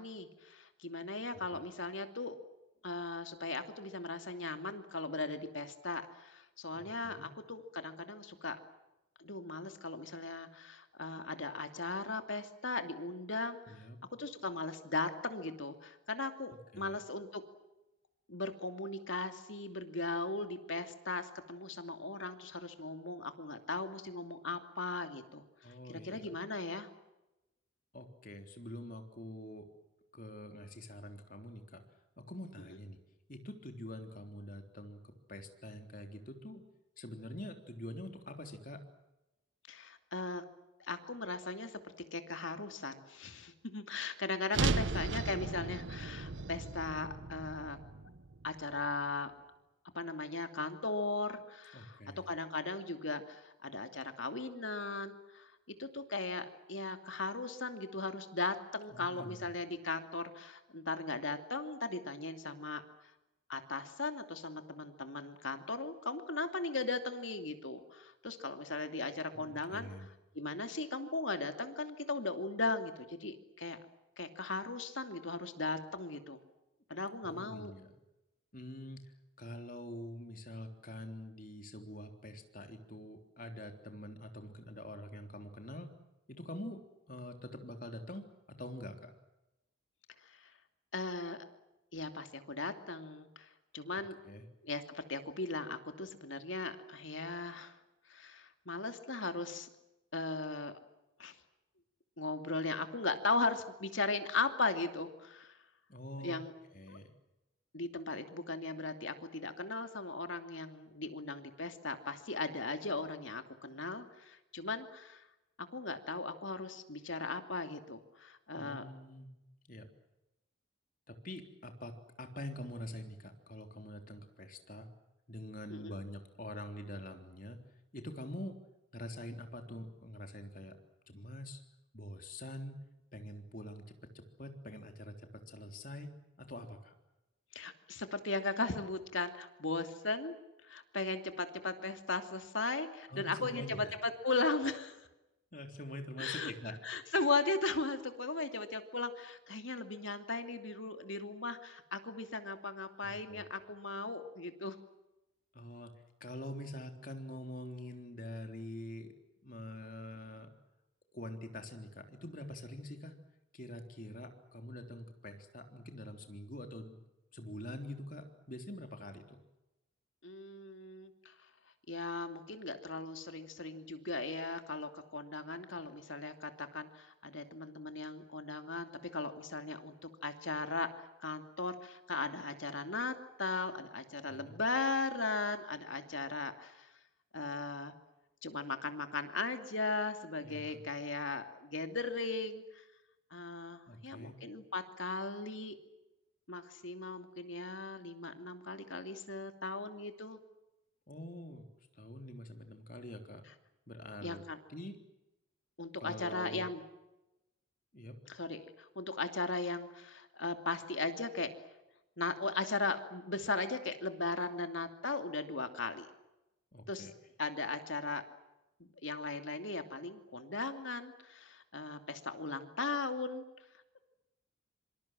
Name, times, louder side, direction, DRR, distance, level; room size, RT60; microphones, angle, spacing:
voice 1, 0.0-2.3 2.8-8.6 9.2-13.8 14.2-17.4 18.3-25.4 25.9-26.9 39.7-40.4 40.9-47.8 48.4-49.3 49.9-52.0 52.3-62.8 63.5-69.9 70.3-73.8 74.2-76.4 76.9-77.7 90.4-90.5 90.9-91.5 91.9-93.5 93.7-94.2 94.6-97.8 98.1-99.7 100.1-100.8 101.2-101.3 102.2-105.6 106.2-106.5 106.9-107.0 107.7-115.2 115.6-118.9 125.7-126.0 137.5-140.3 140.7-145.1 146.2-146.5 146.8-154.8 170.2-171.3 171.9-186.9 187.3-187.9 188.4-192.8 193.3-195.7 196.5-200.4 204.2-204.6 205.8-206.8 208.3-211.5 212.2-216.1 216.9-217.1 217.4-218.2 218.8-223.4, left 3 dB, 80° left, 8 dB, 2.8 m, -38 dB
voice 2, 6.7-7.3 13.7-14.0 16.7-17.0 25.6-26.3 27.9-29.7 30.1-31.8 32.2-33.0 33.3-36.6 37.0-38.8 44.8-45.2 51.7-52.3 58.9-59.5 69.3-70.1 77.2-77.9 78.5-79.0 79.4-85.9 86.3-89.1 94.2-94.5 105.9-106.4 106.7-107.1 118.6-119.3 119.7-119.9 121.1-124.9 125.3-127.6 127.9-128.6 128.9-130.7 131.1-131.6 131.9-132.8 133.1-136.1 136.4-136.9 143.1-144.0 145.5-146.8 153.0-153.5 155.5-159.1 159.4-160.5 161.1-163.1 163.5-167.0 167.3-169.4 184.3-184.6 190.4-190.8 193.9-194.4 201.1-201.7 201.9-203.4 203.9-204.4 204.7-205.0 206.0-206.6 207.9-208.2 216.7-217.1, left 1 dB, 45° left, 6 dB, 3.6 m, -46 dB
sound 1, 44.5-48.8, right 3 dB, 70° right, 0.9 m, -36 dB
26.5 x 25.5 x 7.6 m, 0.95 s
head